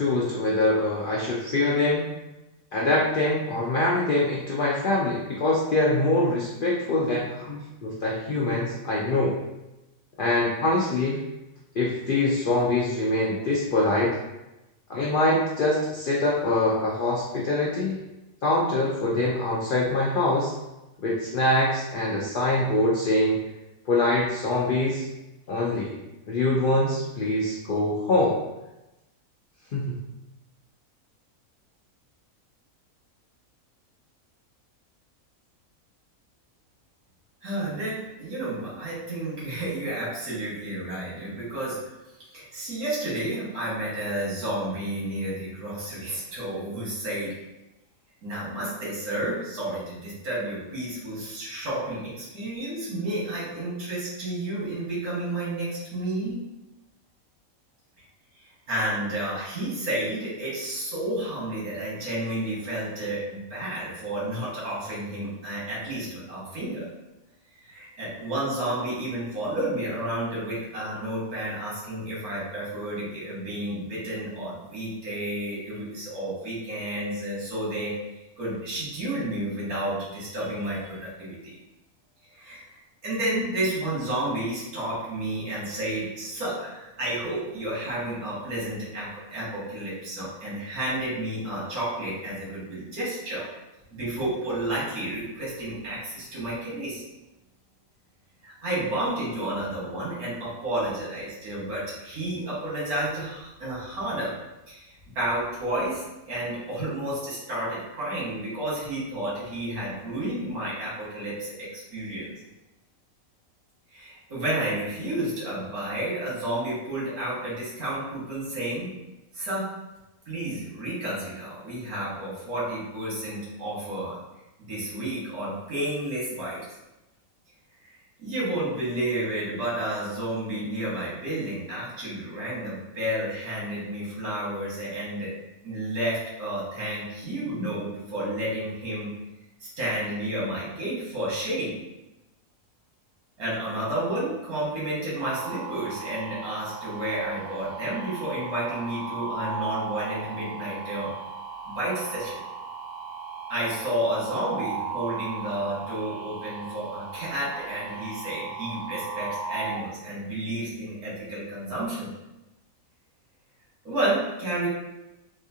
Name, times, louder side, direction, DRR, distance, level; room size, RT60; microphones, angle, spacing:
voice 1, 0.0-2.1 2.7-9.4 10.2-11.2 11.7-14.2 14.9-17.9 18.4-20.5 21.0-23.4 23.9-25.1 25.5-26.0 26.3-28.4 29.7-29.9, left 2 dB, 80° left, -4 dB, 0.4 m, -24 dB
voice 2, 37.4-41.8 42.3-47.4 48.2-56.4 58.7-66.9 67.6-77.9 78.4-81.6 82.3-93.5 93.9-97.0 98.4-104.3 104.7-112.3 113.9-118.9 119.3-119.7 120.3-124.2 124.7-126.6 127.8-127.9 128.2-135.3 135.6-139.1 139.6-141.7 143.4-151.1 151.7-152.4 153.5-162.1 163.8-164.7, right 1 dB, 75° right, -7 dB, 1.9 m, -31 dB
sound 1, 145.2-159.7, right 5 dB, 5° right, 0.8 m, -36 dB
4.1 x 2.4 x 2.7 m, 0.99 s
omnidirectional pair, 1.6 m